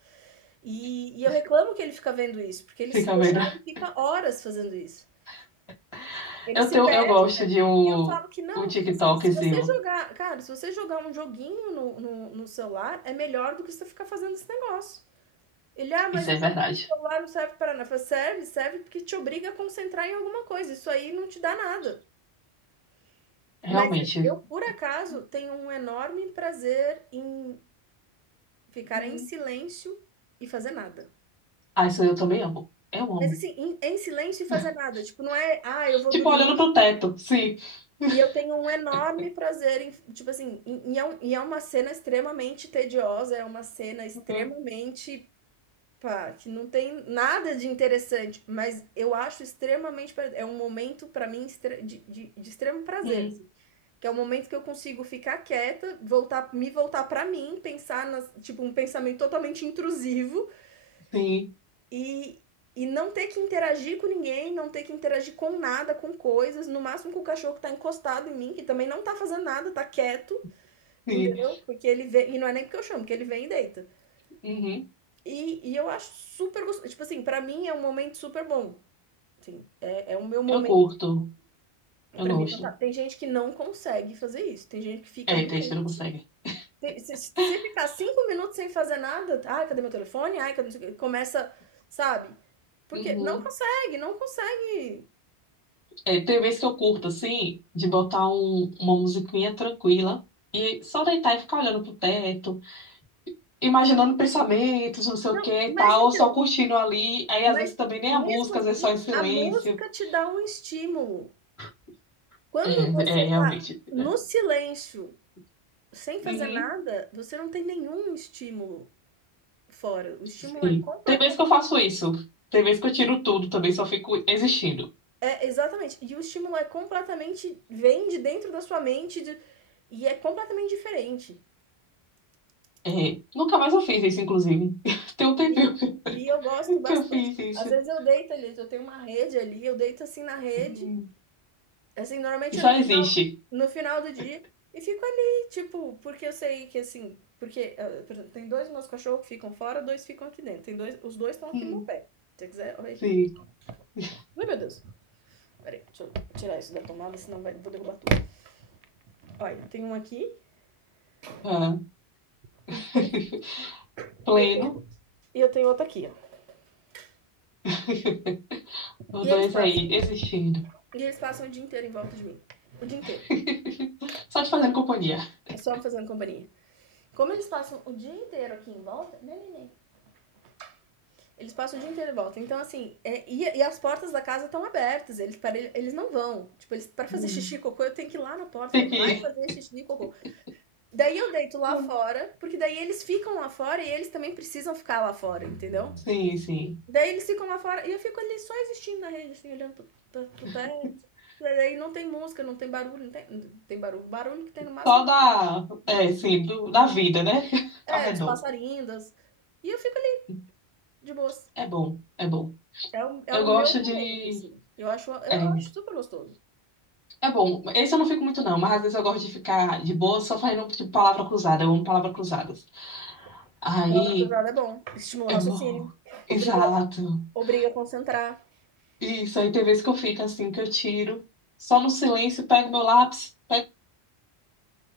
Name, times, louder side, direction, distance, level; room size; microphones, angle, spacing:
voice 1, 0.6-3.5 3.8-4.9 6.5-7.3 7.9-8.8 9.4-15.0 15.8-16.6 16.9-22.0 23.7-27.6 28.8-30.0 30.4-31.1 33.2-36.5 38.1-45.2 46.0-53.3 54.0-60.6 61.9-62.3 62.8-70.5 71.1-73.7 75.3-76.1 76.4-78.8 79.5-80.7 82.1-85.8 86.8-91.5 92.0-92.3 92.9-95.0 105.3-106.3 107.5-107.7 108.1-111.3 112.5-113.6 113.9-115.1 115.9-118.8 119.8-121.2 125.2-129.4 129.9-131.3 135.5-135.6 136.1-137.2 137.6-140.9 142.0-143.1 143.5-144.4 144.7-147.1 147.4-152.0 152.4-153.0 154.4-154.8 155.6-158.3 159.2-160.3 161.2-161.5 162.7-163.1 164.0-164.7 165.3-166.2 166.9-167.1 169.2-169.7 170.0-170.1 170.9-172.4 172.7-173.2 174.1-174.2 175.5-176.5 177.1-179.7 180.6-180.7 181.4-190.1 190.9-196.0 196.9-199.8 200.1-200.9 201.4-205.1 206.2-206.4 207.9-209.1 209.6-210.3 211.0-211.4 212.9-214.1 214.4-215.6 215.9-216.3 223.9-226.8 227.4-228.4, right 8 dB, 85° right, 0.9 m, -30 dB
voice 2, 2.9-3.8 5.3-5.4 5.9-8.2 8.5-9.7 16.1-16.9 23.6-24.3 28.9-29.3 31.8-32.6 32.9-33.3 34.5-34.6 35.3-35.4 35.9-38.2 38.9-39.0 44.3-44.5 53.0-53.3 61.1-61.5 71.1-71.4 74.4-74.8 80.5-81.3 82.2-82.7 85.3-86.6 87.4-87.6 92.9-93.4 96.1-100.2 100.5-102.9 103.6-109.8 111.6-111.7 112.6-114.1 116.2-116.7 120.4-120.8 121.1-122.2 122.5-124.9 132.8-136.2 136.7-137.7 140.5-141.0 142.5-143.4 151.5-151.9 153.0-153.4 154.0-154.2 161.4-161.8 162.7-163.8 164.3-164.8 167.6-170.6 173.0-175.3 187.1-187.5 188.7-189.2 191.7-191.9 196.1-196.8 200.4-200.9 204.8-208.4 210.3-210.4 211.6-212.9 213.3-214.5 215.3-215.7 217.2-224.3 225.3-225.9 226.3-227.3 229.0-231.2 231.6-233.6, left 1 dB, 25° left, 2.2 m, -24 dB
5.0 x 2.2 x 2.9 m
omnidirectional pair, 1.1 m